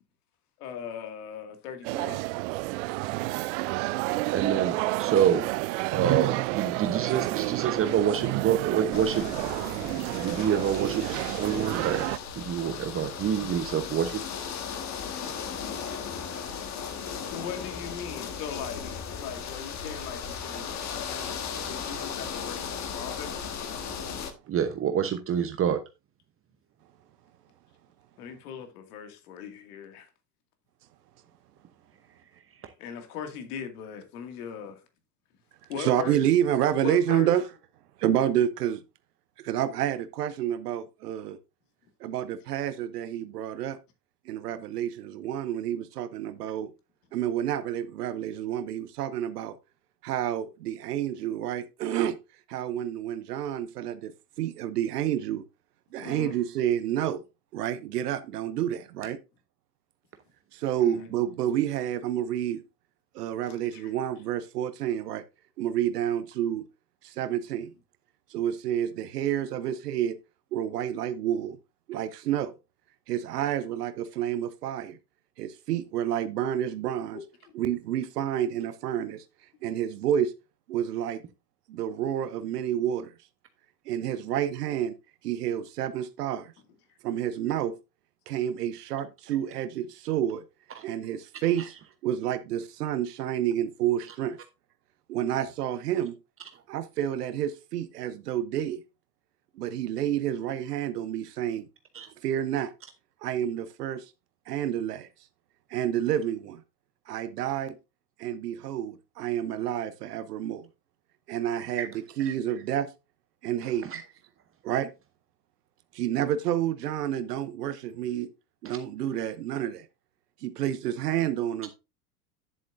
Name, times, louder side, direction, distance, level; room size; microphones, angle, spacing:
voice 1, 0.6-2.2 17.3-23.4 28.2-30.1 32.8-34.8 35.7-36.2 36.8-37.3 56.0-56.4 60.8-61.1 63.5-63.9 77.4-77.5, left 7 dB, 70° left, 2.3 m, -39 dB
sound 1, 1.8-12.2, right 22 dB, 55° right, 0.5 m, -30 dB
voice 2, 4.3-5.4 5.9-9.2 9.8-12.0 12.4-14.2 24.5-25.8 101.9-102.1 111.8-111.9 112.2-112.3 113.9-114.0 118.6-118.8, right 9 dB, 30° right, 0.9 m, -27 dB
Fishing village environment, 8.9-24.3, left 6 dB, 35° left, 1.8 m, -36 dB
voice 3, 35.8-37.4 38.0-38.8 39.4-41.4 42.0-43.8 44.3-46.7 47.1-49.5 50.0-52.2 52.5-54.1 54.4-55.4 55.9-57.2 57.5-59.2 60.5-62.6 63.1-65.2 65.6-66.7 67.0-67.7 68.3-70.2 70.5-71.6 71.9-72.5 73.1-75.0 75.4-77.2 77.5-79.2 79.6-80.3 80.7-81.2 81.7-83.1 83.9-84.9 85.2-86.5 87.0-87.7 88.3-90.4 90.8-91.7 92.0-94.4 95.1-96.2 96.7-98.8 99.6-101.7 102.2-102.7 103.2-104.0 104.5-105.1 105.7-106.6 107.1-107.8 108.2-110.7 111.3-112.9 113.4-113.9 114.6-114.9 115.9-118.3 118.6-119.8 120.4-121.7, right 11 dB, 80° right, 0.9 m, -29 dB
10.0 x 7.5 x 2.6 m
hypercardioid pair, 95°, 47 cm